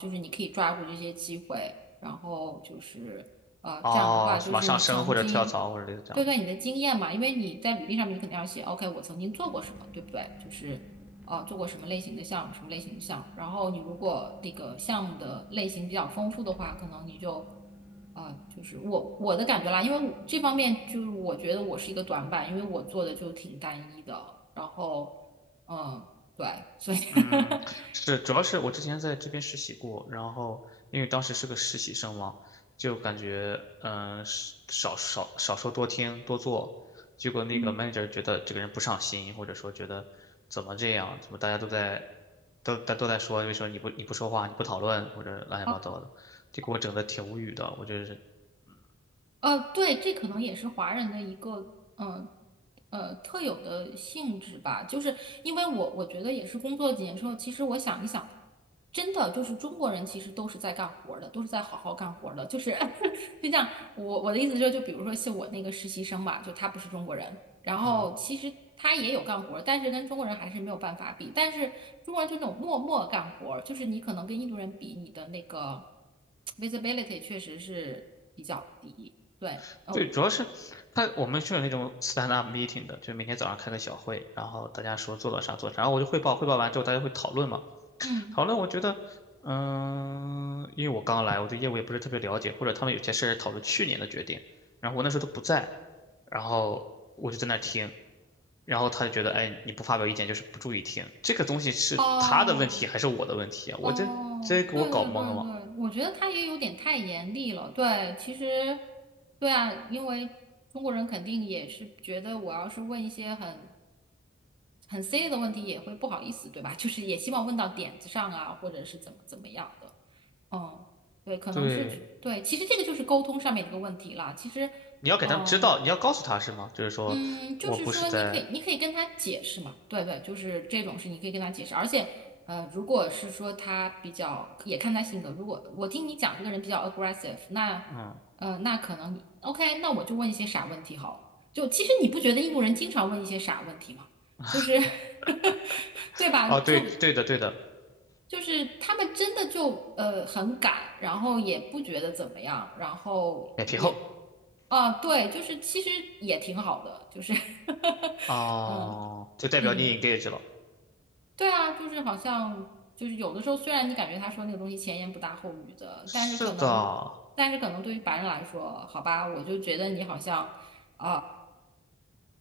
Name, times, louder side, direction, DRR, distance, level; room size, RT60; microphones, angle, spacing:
voice 1, 0.0-1.7 2.0-3.2 3.6-5.5 6.1-10.8 11.3-17.4 18.2-25.1 25.7-26.0 26.4-28.0 37.5-37.7 45.7-45.8 49.4-51.7 52.0-52.3 52.9-58.3 58.9-75.8 76.6-78.0 78.4-79.1 79.4-79.6 79.9-80.0 88.0-88.4 102.0-102.7 103.8-108.8 109.4-110.3 110.7-113.7 114.9-119.9 120.5-120.8 121.3-124.8 125.2-125.7 127.1-132.1 132.5-137.8 138.4-141.2 141.5-144.1 144.5-146.9 148.3-153.5 153.7-153.9 154.7-158.9 159.6-159.9 161.4-162.7 163.0-166.9 167.4-171.2, right 3 dB, 25° right, 12 dB, 0.8 m, -31 dB
voice 2, 3.8-6.2 27.1-27.5 27.9-30.6 30.9-32.3 32.8-36.7 37.2-40.0 40.5-42.0 42.6-46.4 46.7-48.2 67.8-68.0 79.6-87.6 88.0-89.2 89.4-94.4 94.8-95.7 96.3-96.8 97.2-97.9 98.7-104.1 104.4-105.4 121.5-121.9 125.0-127.4 127.6-128.4 137.9-138.1 144.4-144.7 146.1-147.5 153.7-153.9 158.3-160.4 166.1-167.2, left 2 dB, 15° left, 10 dB, 0.9 m, -30 dB
sound 1, 9.3-23.3, equal, 5° right, 2.1 m, -50 dB
24.5 x 16.0 x 7.0 m, 1.2 s
head